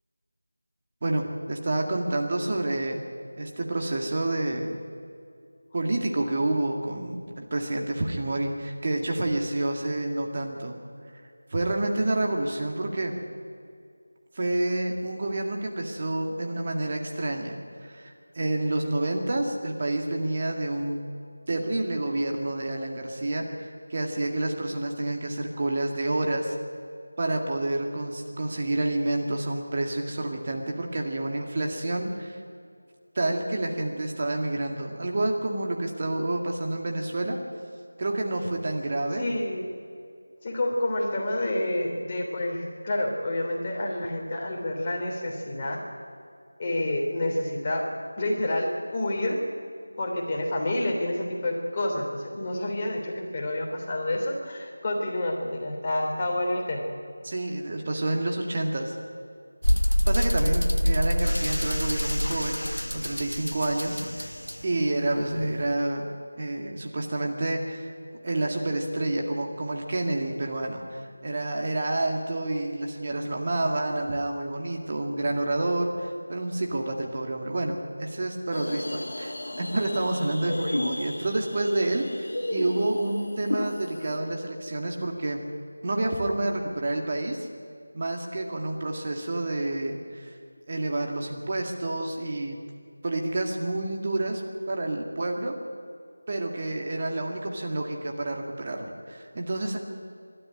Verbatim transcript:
Bueno, te estaba contando sobre este proceso de político que hubo con el presidente Fujimori, que de hecho falleció hace no tanto. Fue realmente una revolución porque fue un gobierno que empezó de una manera extraña. En los noventas, el país venía de un terrible gobierno de Alan García que hacía que las personas tengan que hacer colas de horas para poder cons- conseguir alimentos a un precio exorbitante porque había una inflación tal que la gente estaba emigrando. Algo como lo que estaba pasando en Venezuela, creo que no fue tan grave. Sí, sí, como, como el tema de, de, pues, claro, obviamente a la gente al ver la necesidad, eh, necesita literal huir porque tiene familia, tiene ese tipo de cosas. Entonces, no sabía, de hecho, que en Perú había pasado eso. Continúa, continúa, está, está bueno el tema. Sí, pasó en los ochentas. Pasa que también eh, Alan García entró al gobierno muy joven, con treinta y cinco años, y era, pues, era eh, supuestamente eh, la superestrella, como, como el Kennedy peruano. Era, era alto y las señoras lo amaban, hablaba muy bonito, un gran orador, pero un psicópata el pobre hombre. Bueno, eso es para otra historia. Ahora estamos hablando de Fujimori. Entró después de él y hubo un tema delicado en las elecciones porque no había forma de recuperar el país más que con un proceso de elevar los impuestos y políticas muy duras para el pueblo, pero que era la única opción lógica para recuperarlo. Entonces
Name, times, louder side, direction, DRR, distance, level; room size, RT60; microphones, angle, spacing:
voice 1, 1.0-3.0 3.4-4.7 5.7-10.7 11.5-13.2 14.3-21.0 21.5-26.6 27.2-32.4 33.2-37.4 38.0-39.3 57.2-59.0 60.1-64.3 64.6-66.1 66.4-67.9 68.2-85.4 85.8-87.5 87.9-90.4 90.7-92.6 93.0-94.4 94.7-95.6 96.3-99.8, right 2 dB, 35° right, 2 dB, 1.9 m, -29 dB
voice 2, 39.1-39.7 40.4-45.8 46.6-47.8 48.2-49.4 50.0-56.9, left 1 dB, 25° left, -1 dB, 3.2 m, -28 dB
sound 1, 59.6-65.7, equal, 90° left, 0.5 m, -26 dB
sound 2, 78.5-84.2, left 1 dB, 50° left, 2.4 m, -34 dB
22.5 x 12.0 x 10.0 m, 2.3 s
figure-of-eight pair, 170°, 0 cm